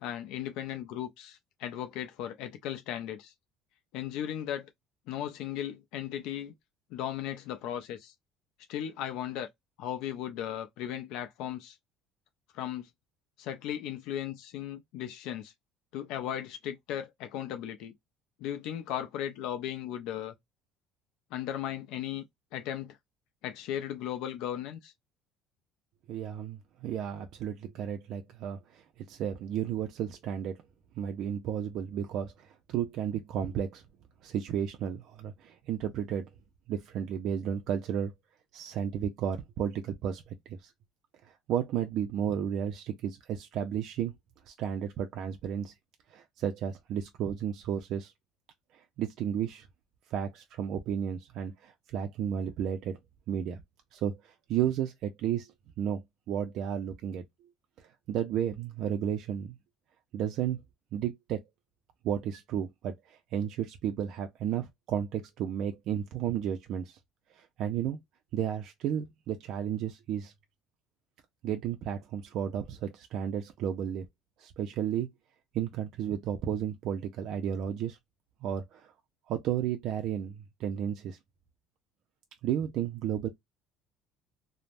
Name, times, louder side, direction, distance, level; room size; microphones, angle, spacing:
voice 1, 0.0-3.3 3.9-4.7 5.1-6.5 6.9-8.1 8.7-9.5 9.8-11.8 12.5-12.9 13.4-15.5 15.9-17.9 18.4-20.3 21.3-22.2 22.5-23.0 23.4-24.9, left 11 dB, 60° left, 0.5 m, -36 dB
voice 2, 26.1-30.6 31.0-33.8 34.2-36.3 36.7-38.1 38.5-40.7 41.2-44.1 44.5-45.7 46.1-48.1 48.7-49.7 50.1-53.0 53.3-53.6 53.9-55.5 55.8-57.2 57.8-59.6 60.1-60.6 60.9-61.4 62.0-67.0 67.3-68.0 68.3-70.3 71.4-74.1 74.4-75.1 75.5-78.0 78.4-78.9 79.3-81.2 82.4-83.3, right 9 dB, 45° right, 0.4 m, -33 dB
3.2 x 2.0 x 2.4 m
cardioid pair, 180°, 0 cm